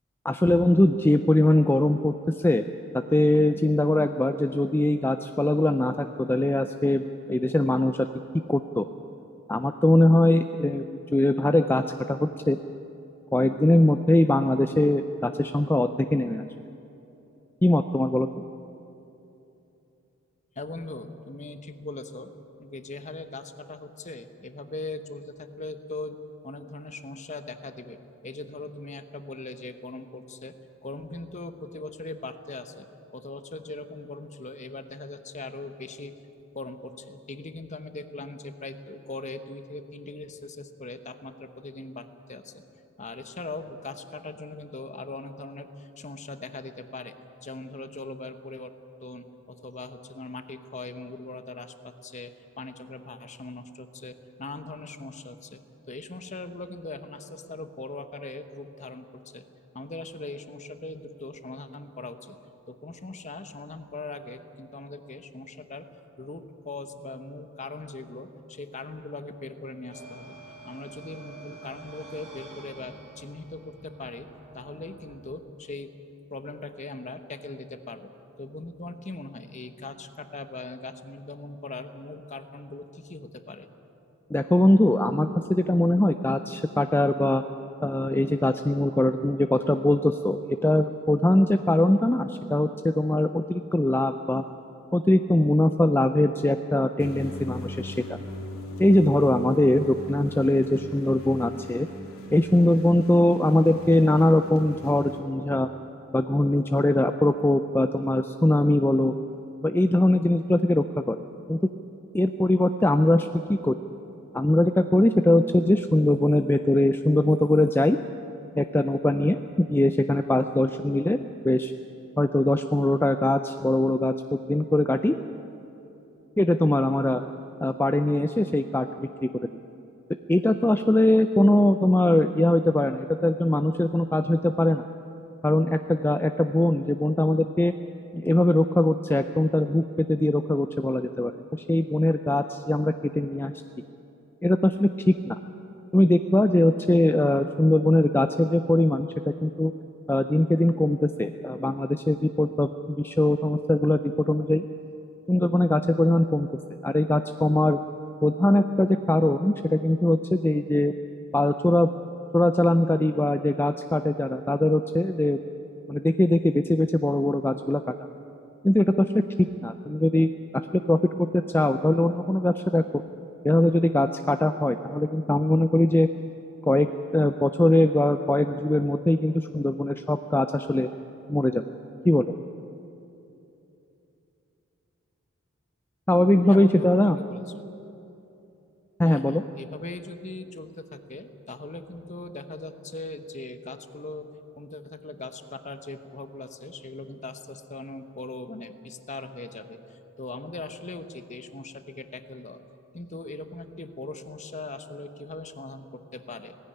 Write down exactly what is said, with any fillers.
আসলে বন্ধু, যে পরিমাণ গরম পড়তেছে তাতে চিন্তা করো একবার, যে যদি এই গাছপালাগুলো না থাকতো তাহলে আজকে এই দেশের মানুষ আর কি কি করতো। আমার তো মনে হয় এ, যে হারে গাছ কাটা হচ্ছে, কয়েকদিনের মধ্যেই বাংলাদেশে গাছের সংখ্যা অর্ধেকে নেমে আসবে। কি মত তোমার, বলো তো? হ্যাঁ বন্ধু, তুমি ঠিক বলেছো। যে যে হারে গাছ কাটা হচ্ছে, এভাবে চলতে থাকলে তো অনেক ধরনের সমস্যা দেখা দিবে। এই যে ধরো তুমি একটা বললে যে গরম পড়ছে, গরম কিন্তু প্রতি বছরই বাড়তে আছে। গত বছর যেরকম গরম ছিল, এবার দেখা যাচ্ছে আরো বেশি গরম পড়ছে। ডিগ্রি কিন্তু আমি দেখলাম যে প্রায় দু- গড়ে দুই থেকে তিন ডিগ্রি সেলসিয়াস করে তাপমাত্রা প্রতিদিন বাড়তে আছে। আর এছাড়াও গাছ কাটার জন্য কিন্তু আরো অনেক ধরনের সমস্যা দেখা দিতে পারে। যেমন ধরো জলবায়ুর পরিবর্তন, অথবা হচ্ছে তোমার মাটি ক্ষয় এবং উর্বরতা হ্রাস পাচ্ছে, পানি চক্রের ভারসাম্য নষ্ট হচ্ছে, নানান ধরনের সমস্যা হচ্ছে। তো এই সমস্যাগুলো কিন্তু এখন আস্তে আস্তে আরো বড় আকারে রূপ ধারণ করছে। আমাদের আসলে এই সমস্যাটাই দ্রুত সমাধান করা উচিত। তো কোনো সমস্যা সমাধান করার আগে কিন্তু আমাদেরকে সমস্যাটার রুট কজ বা মূল কারণ যেগুলো, সেই কারণগুলো আগে বের করে নিয়ে আসতে হবে। আমরা যদি মূল কারণগুলোকে বের করে বা চিহ্নিত করতে পারি, তাহলেই কিন্তু সেই প্রবলেমটাকে আমরা ট্যাকেল দিতে পারবো। তো বন্ধু, তোমার কি মনে হয় এই গাছ কাটা বা গাছ নির্গমন করার মূল কারণগুলো কি কি হতে পারে? দেখো বন্ধু, আমার কাছে যেটা মনে হয়, গাছ কাটার বা আহ, এই যে গাছ নির্মূল করার তুমি যে কথাটা বলতেছো, এটার প্রধান যে কারণটা না, সেটা হচ্ছে তোমার অতিরিক্ত লাভ বা অতিরিক্ত মুনাফা লাভের যে একটা টেন্ডেন্সি মানুষের, সেটা। এই যে ধরো, আমাদের দক্ষিণাঞ্চলে যে সুন্দরবন আছে, এই সুন্দরবন তো আমাদেরকে নানা রকম ঝড় ঝঞ্ঝা বা ঘূর্ণিঝড়ের প্রকোপ বা তোমার সুনামি বলো বা এই ধরনের জিনিসগুলো থেকে রক্ষা করে। কিন্তু এর পরিবর্তে আমরা আসলে কি করি? আমরা যেটা করি সেটা হচ্ছে যে সুন্দরবনের ভেতরে সুন্দর মতো করে যাই, একটা নৌকা নিয়ে গিয়ে সেখানে পাঁচ দশ জন মিলে বেশ হয়তো দশ পনেরোটা গাছ, বড় বড় গাছ প্রতিদিন করে কাটি। কেটে তোমার আমরা আহ, পাড়ে নিয়ে এসে সেই কাঠ বিক্রি করে দিই। তো এটা তো আসলে কোনো তোমার ইয়া হইতে পারে না, এটা তো একজন মানুষের কোনো কাজ হইতে পারে না। কারণ একটা গা- একটা বন, যে বনটা আমাদেরকে এভাবে রক্ষা করছে, একদম তার বুক পেতে দিয়ে রক্ষা করছে বলা যেতে পারে, তো সেই বনের গাছ যে আমরা কেটে নিয়ে আসছি, এটা তো আসলে ঠিক না। তুমি দেখবা যে হচ্ছে আহ, সুন্দরবনের গাছের যে পরিমাণ, সেটা কিন্তু আহ, দিনকে দিন কমতেছে। আহ, বাংলাদেশের রিপোর্ট বা বিশ্ব সংস্থাগুলোর রিপোর্ট অনুযায়ী সুন্দরবনে গাছের পরিমাণ কমতেছে। আর এই গাছ কমার প্রধান একটা যে কারণ, সেটা কিন্তু হচ্ছে যে এই যে পা- চোরা চোরাচালানকারী বা যে গাছ কাটে যারা, তাদের হচ্ছে যে মানে দেখে দেখে বেছে বেছে বড় বড় গাছগুলা কাটা। কিন্তু এটা তো আসলে ঠিক না। তুমি যদি আসলে প্রফিট করতে চাও, তাহলে অন্য কোনো ব্যবসা দেখো। এভাবে যদি গাছ কাটা হয়, তাহলে কিন্তু আমি মনে করি যে কয়েক আহ, বছরের বা কয়েক যুগের মধ্যেই কিন্তু সুন্দরবনের সব গাছ আসলে মরে যাবে। কি বলো? হ্যাঁ স্বাভাবিকভাবেই বন্ধু, সেটা না। ঠিকই বলেছো। হ্যাঁ, হ্যাঁ, হ্যাঁ বলো। হ্যাঁ, এভাবেই যদি চলতে থাকে, তাহলে কিন্তু দেখা যাচ্ছে যে গাছগুলো কমতে থাকলে গাছ কাটার যে প্রভাবগুলো আছে, সেগুলো কিন্তু আস্তে আস্তে অনেক বড় মানে বিস্তার হয়ে যাবে। তো আমাদের আসলে উচিত এই সমস্যাটিকে ট্যাকেল দেওয়া। কিন্তু এরকম একটি বড় সমস্যা আসলে কিভাবে সমাধান করতে পারে?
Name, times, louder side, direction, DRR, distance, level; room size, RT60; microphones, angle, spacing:
voice 1, 0.2-2.6 2.9-8.1 8.5-8.9 9.5-12.6 13.3-16.5 17.6-18.3 84.3-87.4 87.8-94.4 94.9-98.2 98.8-101.9 102.3-105.7 106.1-109.1 109.6-111.2 111.5-111.7 112.1-113.8 114.3-118.0 118.6-121.2 121.4-121.7 122.2-124.1 124.5-125.1 126.4-127.2 127.6-129.3 130.3-134.8 135.4-137.7 138.1-143.5 144.4-145.4 145.9-149.7 150.1-154.6 155.3-156.5 156.8-157.8 158.2-160.9 161.3-161.9 162.3-165.4 165.9-167.8 168.6-169.2 169.6-170.3 170.7-173.0 173.4-176.1 176.7-180.9 181.3-181.6 182.0-182.3 186.1-187.2 189.0-189.4, left 1 dB, 10° left, 8 dB, 0.4 m, -22 dB
voice 2, 20.5-22.3 22.6-26.2 26.4-30.6 30.8-32.9 33.1-36.1 36.5-42.6 43.0-47.1 47.4-48.7 49.0-55.6 55.9-59.4 59.7-62.4 62.7-65.9 66.2-70.4 70.6-74.3 74.5-75.9 76.3-78.1 78.4-83.7 186.5-187.6 189.0-194.3 194.6-202.6 202.9-206.6, left 2 dB, 35° left, 9 dB, 1.0 m, -40 dB
sound 1, 69.9-75.2, right 2 dB, 30° right, 4.0 m, -47 dB
sound 2, 97.0-105.2, left 1 dB, 75° left, 2.7 m, -40 dB
18.0 x 15.5 x 9.9 m, 3.0 s
head